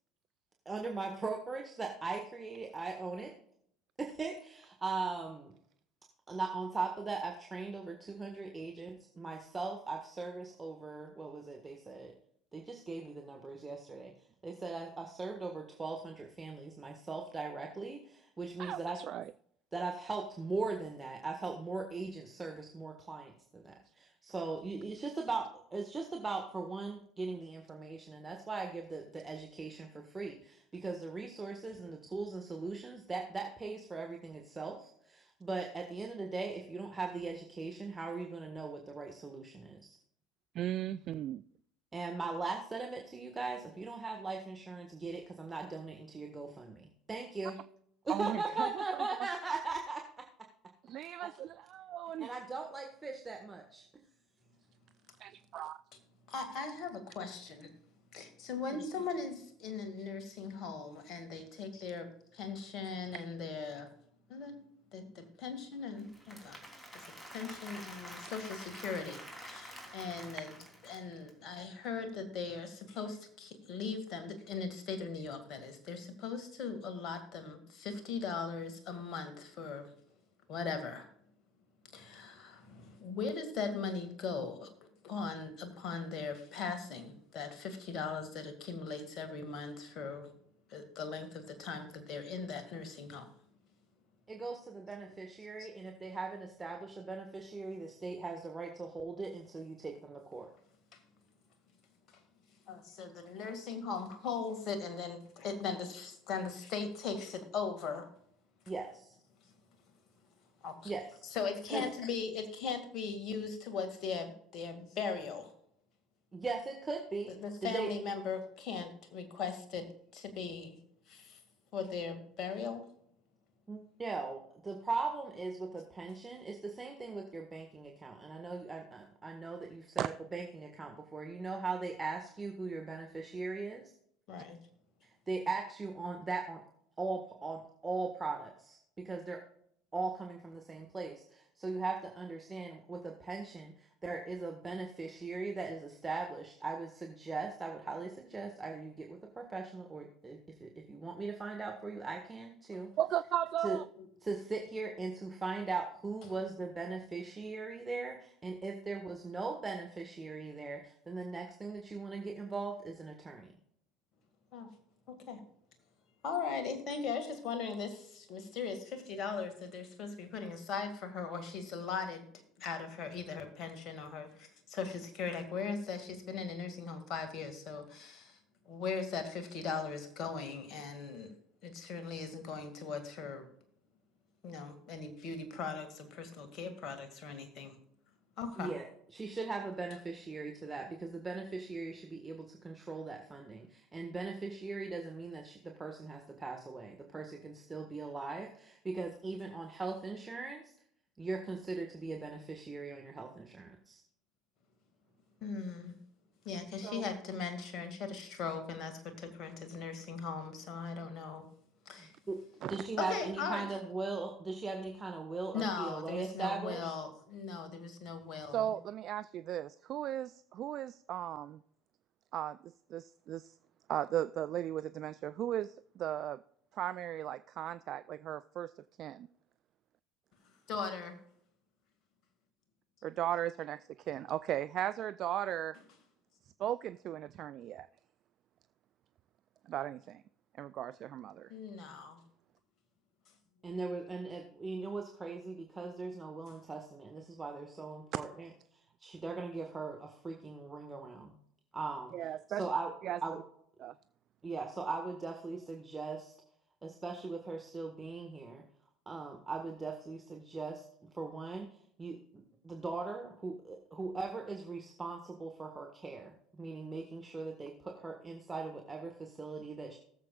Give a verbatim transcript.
under my brokerage that I created. I own it. um, not on top of that, I've trained over two hundred agents myself. I've serviced over, what was it? They said, they just gave me the numbers yesterday. They said I, I served over twelve hundred families myself directly, which means oh, that that's I've, right. that I've helped more than that. I've helped more agents service more clients than that. So it's just about, it's just about, for one, getting the information. And that's why I give the, the education for free, because the resources and the tools and solutions, that, that pays for everything itself. But at the end of the day, if you don't have the education, how are you going to know what the right solution is? Mm-hmm. And my last sentiment to you guys, if you don't have life insurance, get it, because I'm not donating to your GoFundMe. Thank you. Oh my God. Leave us alone. And I don't like fish that much. I have a question. So when someone is in a nursing home and they take their pension and their the, the pension and hold on, pension and Social Security, and and I heard that they are supposed to leave them in the state of New York. That is, they're supposed to allot them fifty dollars a month for whatever. Where does that money go upon upon their passing? That fifty dollars that accumulates every month for the length of the time that they're in that nursing home. It goes to the beneficiary, and if they haven't established a beneficiary, the state has the right to hold it until you take them to court. Oh, so the nursing home holds it, and then and then the then the state takes it over. Yes. Okay. Yes. So it can't be it can't be used towards their their burial. Yes, it could be. The family they, member can't request it to be for their burial. No, the problem is with a pension. It's the same thing with your banking account. And I know I I know that you've set up a banking account before. You know how they ask you who your beneficiary is? Right. They ask you on that on all on all products because they're all coming from the same place. So you have to understand, with a pension, there is a beneficiary that is established. I would suggest, I would highly suggest, either you get with a professional, or if if you want me to find out for you, I can too. To, to sit here and to find out who was the beneficiary there. And if there was no beneficiary there, then the next thing that you want to get involved is an attorney. Oh, okay. All righty, thank you. I was just wondering, this mysterious fifty dollars that they're supposed to be putting aside for her, or she's allotted out of her, either her pension or her Social Security. Like, where is that? She's been in a nursing home five years, so where's that fifty dollars going? And it certainly isn't going towards her, you know, any beauty products or personal care products or anything. Okay. Yeah, she should have a beneficiary to that, because the beneficiary should be able to control that funding. And beneficiary doesn't mean that she, the person has to pass away. The person can still be alive, because even on health insurance, you're considered to be a beneficiary on your health insurance. Hmm. Yeah, because so, she had dementia and she had a stroke, and that's what took her into the nursing home. So I don't know. Did she have okay, any kind right. of will? Did she have any kind of will? Or no, there was no will. No, there was no will. So let me ask you this: Who is who is um uh this this this uh the the lady with the dementia? Who is the primary like contact, like her first of kin? Daughter. Her daughter is her next of kin. Okay, has her daughter spoken to an attorney yet about anything in regards to her mother? No. And there was, and it, you know what's crazy? Because there's no will and testament, and this is why they're so important. She, they're gonna give her a freaking ring around. Um, yeah, so I, I, I yeah, so I would definitely suggest, especially with her still being here, um, I would definitely suggest, for one, you, the daughter, who, whoever is responsible for her care, meaning making sure that they put her inside of whatever facility that she,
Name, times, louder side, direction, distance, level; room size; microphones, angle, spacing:
voice 1, 0.6-3.3 4.0-5.5 6.3-12.1 12.5-14.1 14.4-19.0 19.7-40.0 41.9-47.6 48.0-50.2 51.0-51.3 52.2-53.8 94.3-100.5 108.7-109.1 110.8-111.0 111.7-111.8 116.3-117.3 117.6-117.9 123.7-133.9 135.0-136.6 137.0-138.8 139.0-139.4 139.9-152.9 153.6-153.8 154.2-163.5 188.6-188.9 189.1-200.6 201.2-204.0 212.0-212.4 212.7-217.0 243.6-248.5 249.0-251.4 251.7-252.1 252.5-252.9 253.2-253.4 254.4-256.3 256.8-258.6 259.1-261.7 262.0-270.0, right 4 dB, 25° right, 1.6 m, -40 dB
voice 2, 18.6-19.3 40.5-41.4 48.1-49.1 50.9-52.3 55.2-55.8 61.3-61.4 130.0-130.1 153.0-153.9 206.8-207.1 212.6-212.8 218.5-221.6 222.3-223.5 223.9-226.4 226.7-228.7 229.0-229.3 233.0-235.8 236.6-237.9 239.7-240.2 240.6-241.5 248.1-248.2 252.1-252.7 253.0-253.2 253.8-254.0, right 11 dB, 50° right, 0.3 m, -36 dB
voice 3, 56.3-57.7 58.1-63.9 64.3-64.6 64.9-66.6 66.9-67.1 67.3-70.6 70.8-79.9 80.5-81.1 81.9-90.3 90.7-93.3 95.6-95.7 100.9-101.0 102.1-102.2 102.7-108.1 110.6-110.9 111.3-115.5 117.3-119.9 120.1-120.8 121.1-121.4 121.7-122.9 134.3-134.6 154.0-154.1 164.5-164.7 165.1-165.4 166.2-172.3 172.6-178.4 178.7-181.3 181.6-183.5 184.4-187.8 188.4-188.7 205.4-205.9 206.4-211.5 211.9-212.1 213.0-213.7 215.5-218.7 230.7-231.2 241.5-242.2, left 5 dB, 55° left, 2.1 m, -39 dB
Applause / Crowd, 66.0-71.3, equal, 10° left, 3.4 m, -49 dB
19.5 x 7.4 x 2.4 m
hypercardioid pair, 70°, 0 cm